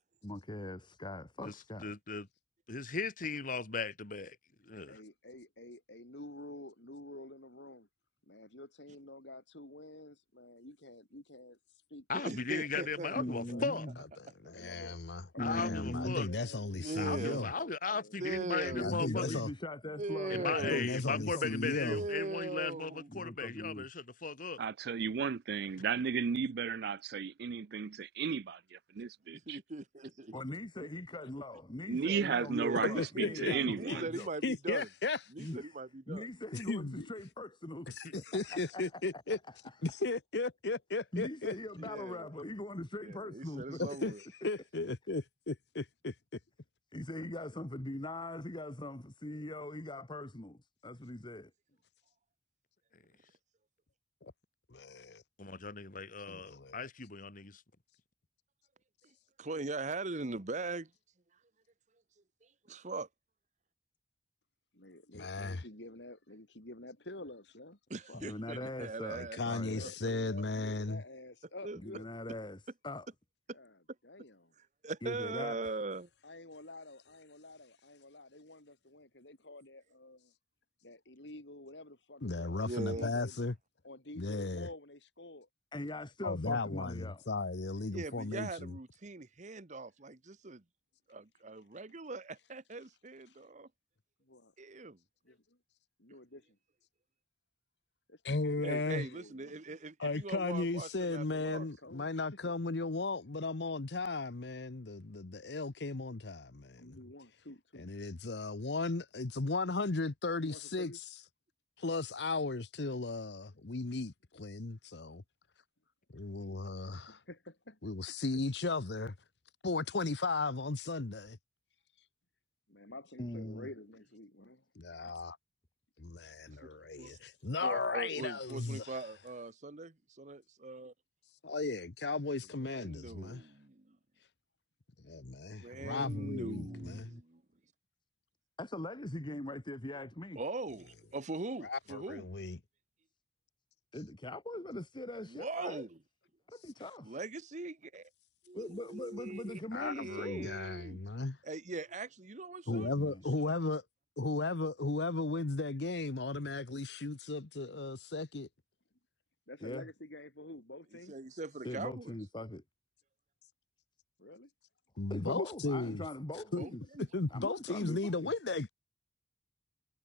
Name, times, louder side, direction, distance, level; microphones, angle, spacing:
voice 1, 0.2-1.9 13.1-14.0 15.4-16.2 18.7-21.8 23.1-23.8 30.3-34.3 35.4-35.8 36.1-39.4 41.1-43.8 46.9-51.5 68.1-69.9 71.8-73.1 75.0-75.7 85.7-87.2 123.2-123.7 135.8-137.2 138.6-140.4 143.9-145.8 146.5-147.2 148.5-150.5 152.7-153.2 159.6-159.8 161.6-162.6 165.1-166.8 167.3-168.3, left 1 dB, 25° left, 1.6 m, -42 dB
voice 2, 1.8-2.3 2.7-4.4 4.6-5.0 12.1-13.9 15.4-16.3 17.0-19.4 20.3-24.6 38.0-38.1 55.4-57.6, left 4 dB, 50° left, 1.9 m, -37 dB
voice 3, 4.9-7.9 8.3-13.7 14.5-15.0 15.3-18.3 64.7-68.2 69.5-72.2 73.5-74.5 76.2-80.3 80.8-83.4 83.8-85.5 87.8-87.9 88.2-88.3 91.7-92.0 92.4-92.5 92.8-93.0 93.3-93.5 94.2-94.5 95.2-95.6 96.0-96.6 98.1-99.6 101.4-102.5 106.8-107.9 110.4-111.0 116.2-116.3 117.1-117.8 118.1-118.2 121.7-122.1 122.7-124.7 127.1-127.5 159.5-161.1 164.2-164.5 168.5-168.7, left 1 dB, 90° left, 6.3 m, -51 dB
voice 4, 12.1-13.1 16.8-17.5 18.2-18.9 20.0-20.9 21.8-23.1 29.3-30.4 32.5-34.9 35.3-36.3 41.8-42.3 43.0-44.2 59.4-60.9 62.7-63.1 67.9-69.4 69.8-69.9 71.6-71.8 74.8-76.1 82.6-83.1 87.9-90.6 91.1-93.7 94.6-95.0 98.6-101.7 127.0-127.2 127.6-130.9 132.6-134.0 135.6-137.4 140.3-142.3 145.2-146.0 147.0-148.0 148.5-151.0 151.4-152.9 161.1-162.1 166.5-167.1, right 2 dB, 45° right, 1.1 m, -41 dB
voice 5, 14.2-17.5 18.6-19.5 20.5-22.0 32.7-34.0 34.4-35.2 36.5-37.1 37.9-39.4 39.8-41.5 43.8-44.1 44.4-46.1 54.2-54.3 54.7-55.2 56.3-56.8 65.1-65.6 69.1-71.0 82.2-83.5 84.2-84.7 86.2-88.8 98.2-99.1 100.0-107.0 107.8-110.9 111.8-115.2 116.1-117.2 117.8-119.1 119.6-121.4 124.8-125.4 126.0-128.9 131.4-133.4 135.0-137.1 141.6-142.6 149.7-151.4 152.7-153.8 154.2-158.5 165.0-166.0 166.5-166.6 167.1-168.7, left 3 dB, 70° left, 1.0 m, -36 dB
voice 6, 24.6-29.6 31.9-34.1, right 6 dB, 65° right, 0.4 m, -34 dB
head